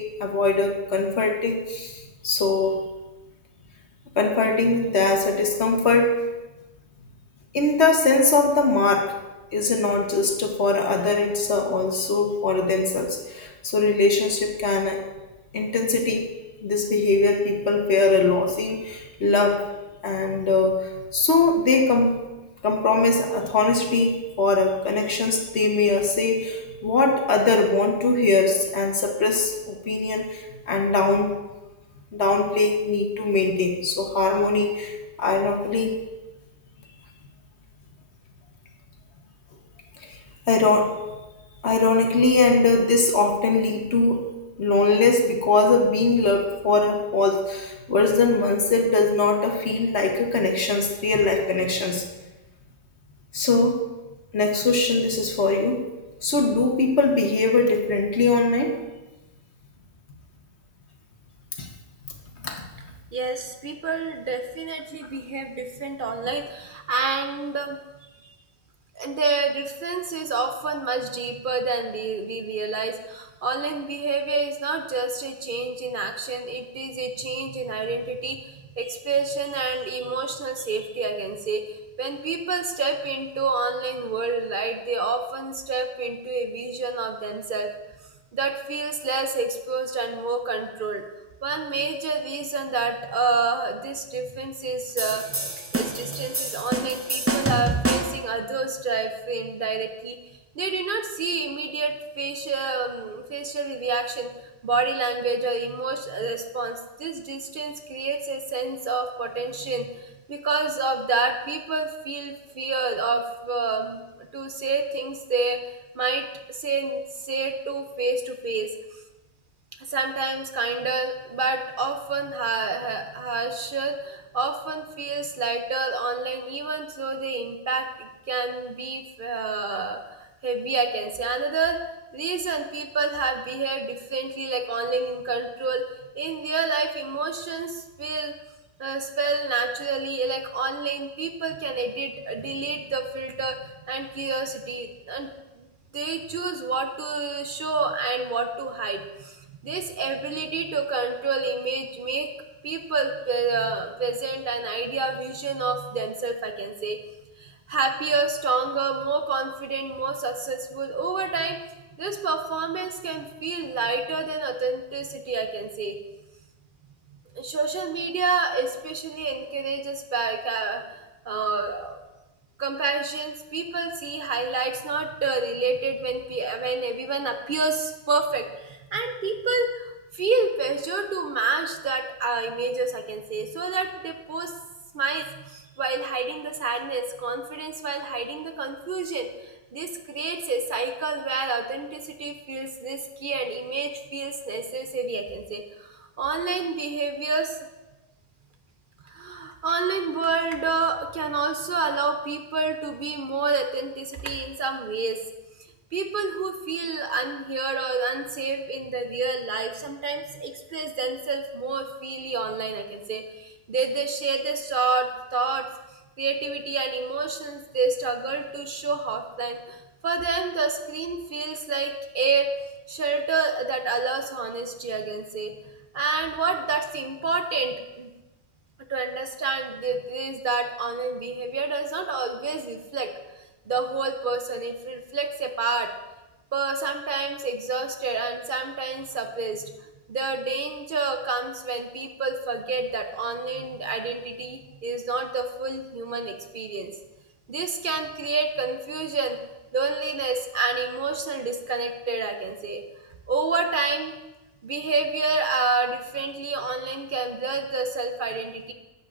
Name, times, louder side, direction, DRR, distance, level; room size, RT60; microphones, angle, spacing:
voice 1, 0.0-2.8 4.1-6.2 7.5-9.2 9.5-15.0 15.5-16.3 16.6-19.6 20.0-22.2 22.6-31.4 32.1-36.0 40.0-40.1 40.5-40.9 41.6-44.2 44.6-52.0 53.3-53.8 54.3-55.8 56.2-58.8 61.6-61.7 62.4-62.5, left 3 dB, 70° left, 2 dB, 1.4 m, -21 dB
voice 2, 63.1-67.8 68.2-68.3 68.9-87.7 88.3-91.0 91.4-119.0 119.9-131.8 132.1-135.8 136.1-138.3 138.8-143.6 143.9-145.3 145.6-145.7 145.9-152.3 152.6-157.0 157.4-161.6 162.0-166.0 167.3-172.0 172.6-184.5 184.9-197.6 199.1-205.2 205.9-222.5 222.9-225.5 225.9-228.1 228.9-233.1 233.4-235.9 236.5-239.6 240.1-246.9 247.5-249.4 249.7-252.8 253.3-254.1 254.6-258.7, right 4 dB, 55° right, 6 dB, 0.7 m, -28 dB
sound 1, 95.0-98.3, right 2 dB, 15° right, 0.5 m, -27 dB
10.5 x 8.5 x 2.5 m, 1.1 s
omnidirectional pair, 1.2 m